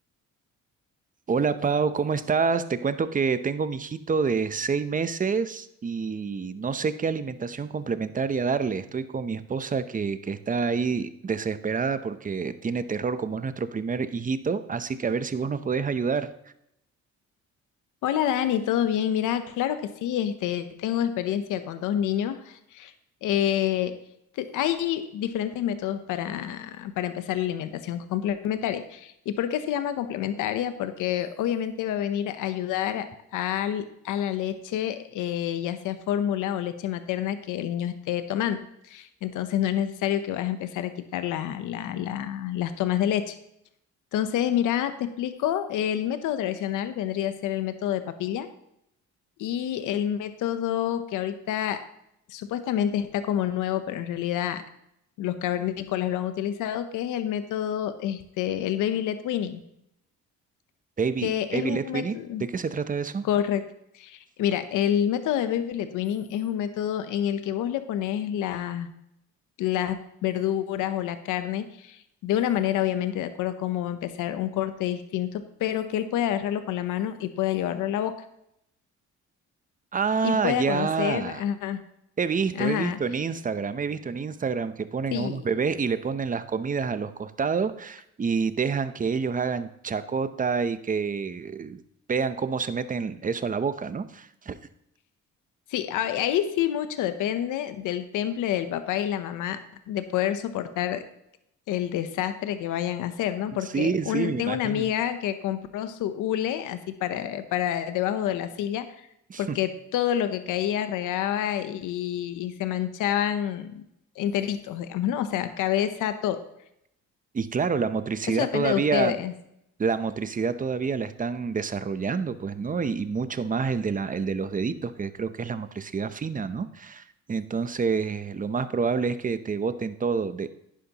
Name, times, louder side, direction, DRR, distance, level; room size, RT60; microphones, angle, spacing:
voice 1, 1.3-16.3 61.0-63.3 79.9-81.4 82.2-91.8 92.1-94.6 103.6-104.9 109.3-109.6 117.3-119.2 119.8-130.5, right 5 dB, 25° right, 12 dB, 0.7 m, -28 dB
voice 2, 18.0-22.9 23.2-24.0 24.4-43.4 44.1-48.5 49.4-51.8 52.3-54.6 55.2-59.6 61.2-62.5 63.2-63.6 63.9-68.9 69.6-78.2 80.2-81.8 82.5-83.0 85.1-85.4 95.7-99.6 99.9-101.0 101.7-108.9 109.4-113.9 114.2-116.4 118.3-119.3, left 10 dB, 90° left, 10 dB, 0.8 m, -28 dB
11.0 x 10.0 x 3.0 m, 0.78 s
cardioid pair, 90°, 30 cm